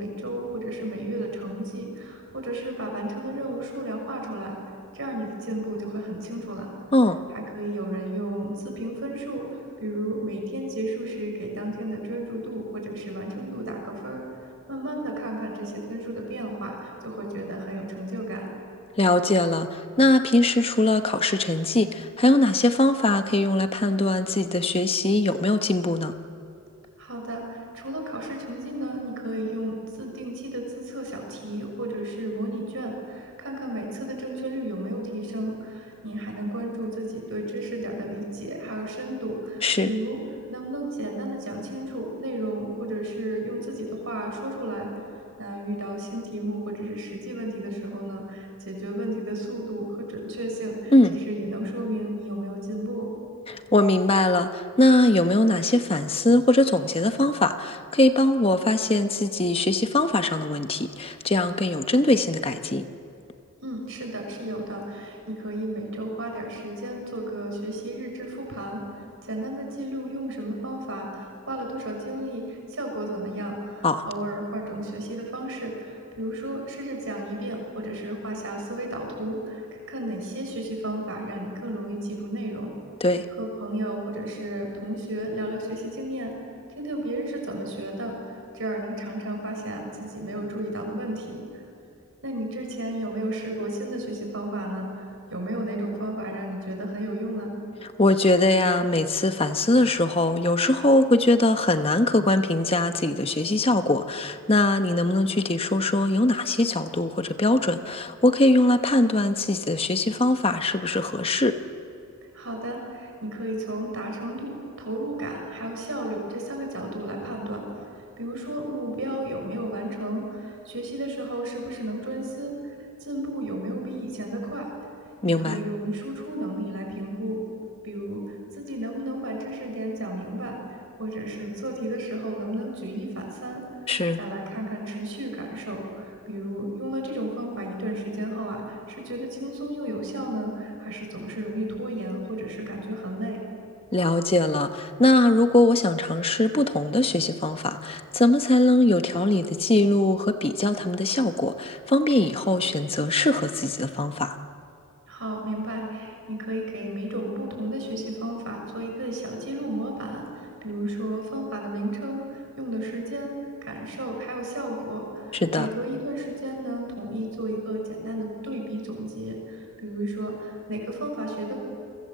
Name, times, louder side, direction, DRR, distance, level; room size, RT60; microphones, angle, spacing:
voice 1, 0.0-4.6 4.9-6.7 7.3-14.2 14.7-18.5 27.0-40.2 40.5-44.9 45.4-50.9 51.3-53.1 63.6-68.8 69.3-79.6 79.9-82.7 83.4-86.3 86.8-91.4 92.2-95.0 95.3-97.5 112.3-117.8 118.2-122.7 123.0-124.7 125.3-127.4 127.8-130.6 131.0-133.6 134.2-143.4 155.1-163.3 163.6-171.6, right 1 dB, 60° right, 2 dB, 6.3 m, -33 dB
voice 2, 19.0-26.1 39.6-39.9 50.9-51.2 53.5-62.8 73.8-74.0 83.0-83.2 98.0-111.5 125.2-125.6 133.9-134.2 143.9-154.4 165.4-165.7, left 2 dB, 25° left, 8 dB, 1.0 m, -21 dB
28.5 x 23.0 x 7.7 m, 2.8 s
head